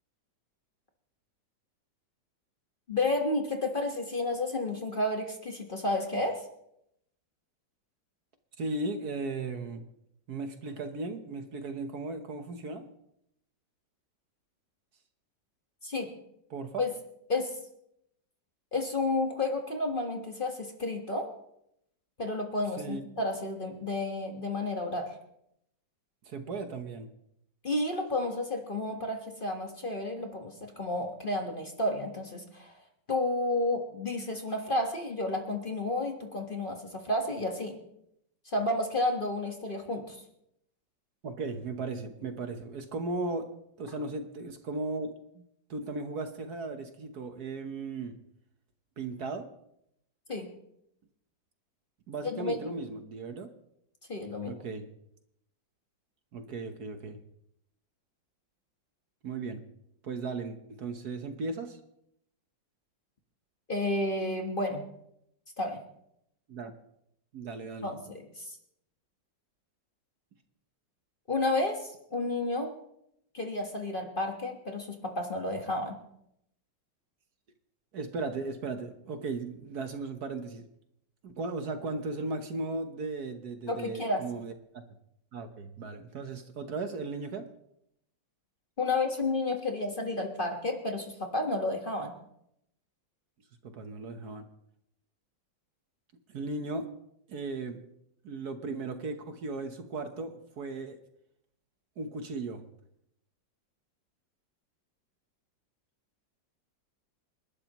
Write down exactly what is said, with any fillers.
Bernie, ¿qué te parece si nos hacemos un cadáver exquisito? ¿Sabes qué es? Sí, eh, ¿me explicas bien? ¿Me explicas bien cómo, cómo funciona? Sí, Porfa. pues es, es un juego que normalmente se hace escrito, pero lo podemos Sí, intentar hacer de, de, de manera oral. se puede también. Y lo podemos hacer como para que sea más chévere, lo podemos hacer como creando una historia. Entonces, tú dices una frase y yo la continúo y tú continúas esa frase y así. O sea, vamos creando una historia juntos. Ok, me parece, me parece. Es como, o sea, no sé, te- es como tú también jugaste a exquisito em, pintado. Sí, es lo Básicamente lo mismo. mismo, ¿de verdad? Sí, es lo Ok, mismo. ok, ok, ok. Muy bien. Pues dale, entonces empiezas. Eh, bueno, está bien. Dale, dale, dale. Entonces, una vez un niño quería salir al parque, pero sus papás no lo dejaban. Espérate, espérate. Ok, hacemos un paréntesis. ¿Cuál- o sea, ¿cuánto es el máximo de, de, de, Lo que de- quieras. como de... Ah, ok, vale. Entonces, ¿otra vez el niño qué? Una vez un niño quería salir al parque, pero sus papás no lo dejaban. Sus papás no lo dejaban. El niño, eh, lo primero que cogió en su cuarto fue un cuchillo.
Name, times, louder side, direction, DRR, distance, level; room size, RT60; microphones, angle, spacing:
voice 1, 2.9-6.5 15.8-16.1 16.8-16.9 17.3-17.5 18.7-21.3 22.2-25.1 27.6-32.7 33.1-37.8 38.4-40.2 50.3-50.5 52.2-52.7 54.1-54.6 63.7-64.9 65.6-65.8 67.8-68.6 71.3-72.7 73.3-76.0 83.7-84.2 88.8-92.1, left 2 dB, 30° left, 3 dB, 1.5 m, -31 dB
voice 2, 8.6-9.8 10.3-12.9 16.5-16.9 22.8-23.0 26.2-27.1 41.2-43.5 43.8-45.4 45.7-48.2 49.0-49.5 52.1-53.5 54.4-54.9 56.3-57.2 59.2-59.6 60.0-61.8 66.5-66.7 67.3-67.9 77.9-80.6 81.2-84.8 85.3-87.5 93.6-94.5 96.3-96.9 97.3-97.8 98.2-101.0 102.0-102.6, right 3 dB, 60° right, 7 dB, 1.5 m, -36 dB
29.0 x 12.0 x 3.0 m, 0.78 s
omnidirectional pair, 2.0 m